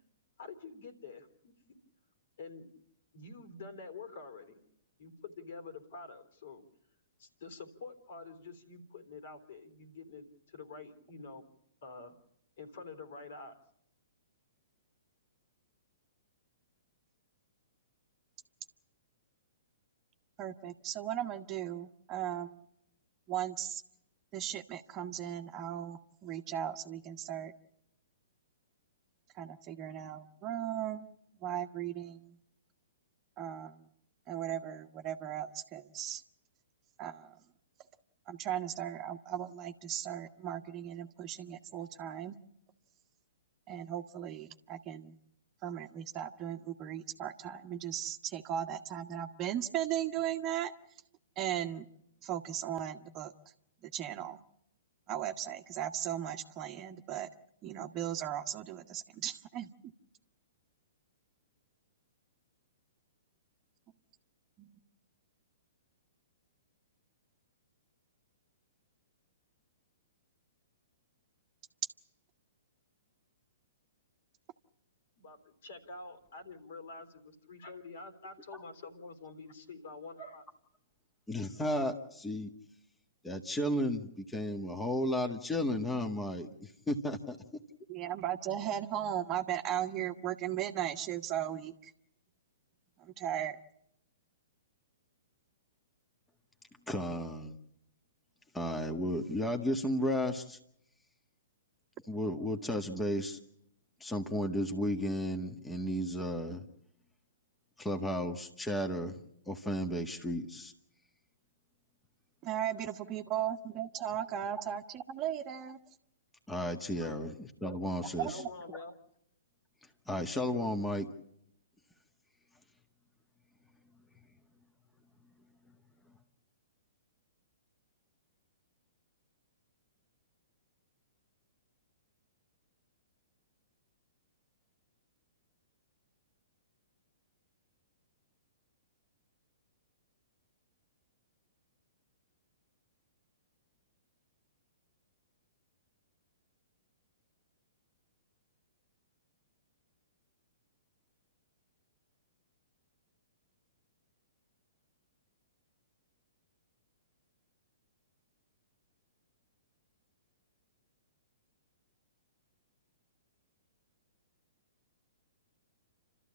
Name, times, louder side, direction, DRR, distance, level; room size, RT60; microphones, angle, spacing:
voice 1, 0.4-1.5 2.4-2.7 3.1-4.6 5.0-6.6 7.2-11.4 11.8-12.2 12.6-13.6 75.2-80.4 117.0-117.2 118.2-118.9, left 3 dB, 60° left, 8 dB, 3.6 m, -47 dB
voice 2, 20.4-22.6 23.3-23.8 24.3-27.5 29.4-31.1 31.4-32.4 33.4-33.8 34.3-36.2 37.0-37.4 38.3-42.4 43.7-45.1 45.6-50.7 51.4-51.9 52.2-53.3 53.8-54.4 55.1-57.3 57.6-59.7 64.6-64.7 87.9-91.9 93.0-93.6 112.4-115.8 118.2-118.5, right 10 dB, 30° right, 6 dB, 1.3 m, -37 dB
voice 3, 81.3-82.5 83.2-87.4 96.9-97.5 98.5-100.6 102.1-103.4 104.0-106.6 107.8-109.1 109.5-110.7 116.5-118.4 120.1-121.1, left 1 dB, 10° left, 5 dB, 1.7 m, -33 dB
29.5 x 13.5 x 8.6 m, 0.77 s
figure-of-eight pair, 120°, 0 cm